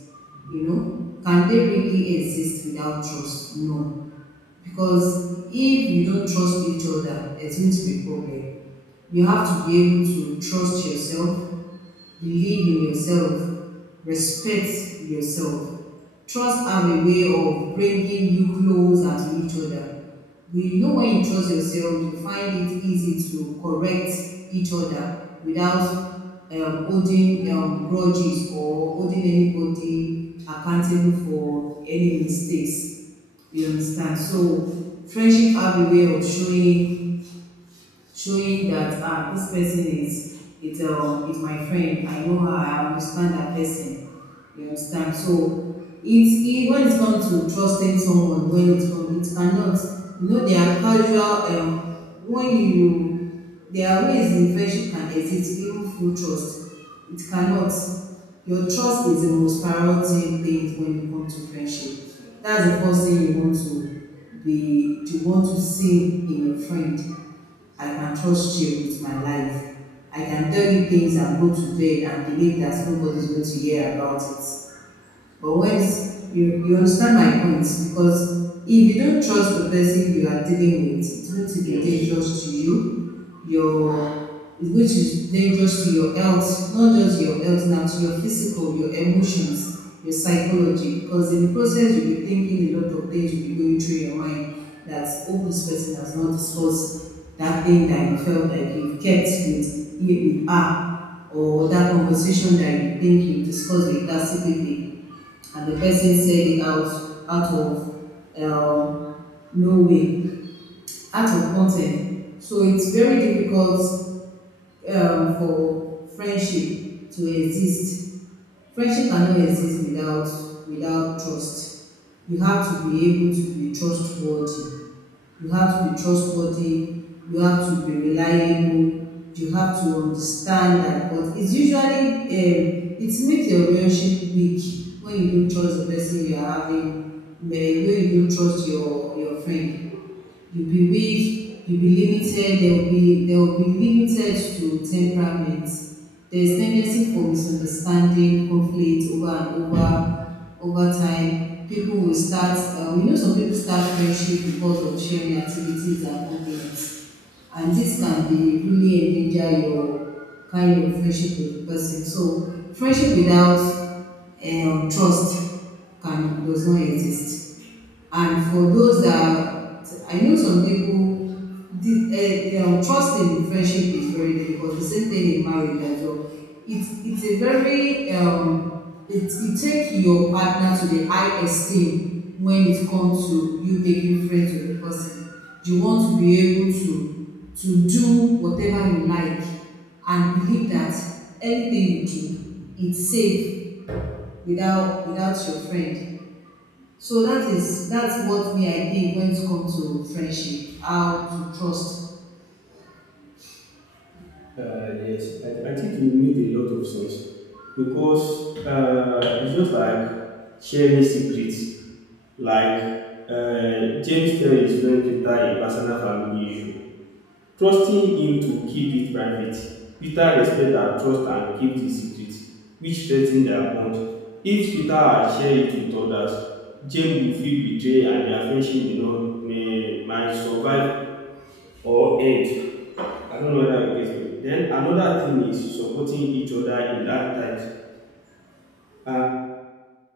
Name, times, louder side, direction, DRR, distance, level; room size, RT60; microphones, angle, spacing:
voice 1, 0.3-0.9 1.2-3.9 4.6-8.4 9.1-11.4 12.2-13.4 14.0-15.6 16.3-19.9 20.5-24.2 24.5-25.0 25.4-26.0 26.5-30.1 30.5-32.8 33.5-34.8 35.1-37.0 38.1-40.2 40.6-43.9 44.5-45.5 46.0-51.7 51.9-53.1 53.7-56.4 56.8-57.8 58.5-63.9 64.3-67.2 67.8-69.6 70.1-74.8 75.4-76.0 76.3-78.2 78.7-82.9 83.4-84.2 84.6-96.8 97.4-99.6 100.0-100.7 101.3-104.8 105.5-107.0 107.3-107.8 108.3-108.9 109.5-110.1 110.4-110.7 111.1-112.0 112.4-114.0 114.8-115.9 116.2-116.7 117.1-117.9 118.8-121.7 122.3-124.7 125.4-126.8 127.3-129.0 129.3-132.7 133.0-134.7 135.0-137.0 137.4-140.0 140.5-141.3 141.7-145.8 146.3-150.0 150.6-151.4 151.7-157.0 157.5-160.0 160.4-162.4 162.7-163.8 164.4-165.4 166.0-167.7 168.1-171.2 171.7-176.2 176.6-178.6 179.1-182.0 182.4-187.0 187.6-189.5 190.0-191.0 191.4-192.4 192.8-193.4 193.9-194.1 194.4-195.9 197.0-201.8 203.4-203.5 204.1-204.2 207.5-207.7 230.7-230.8, equal, 20° right, -8 dB, 0.7 m, -20 dB
voice 2, 81.6-82.0 204.6-207.2 207.8-210.2 210.6-211.7 212.4-212.9 213.3-216.8 217.6-219.6 220.0-222.4 222.8-224.0 224.4-226.4 226.8-230.9 231.8-232.7 233.0-237.6 239.1-239.2, equal, 65° right, -5 dB, 0.7 m, -21 dB
3.9 x 3.1 x 2.4 m, 1.4 s
head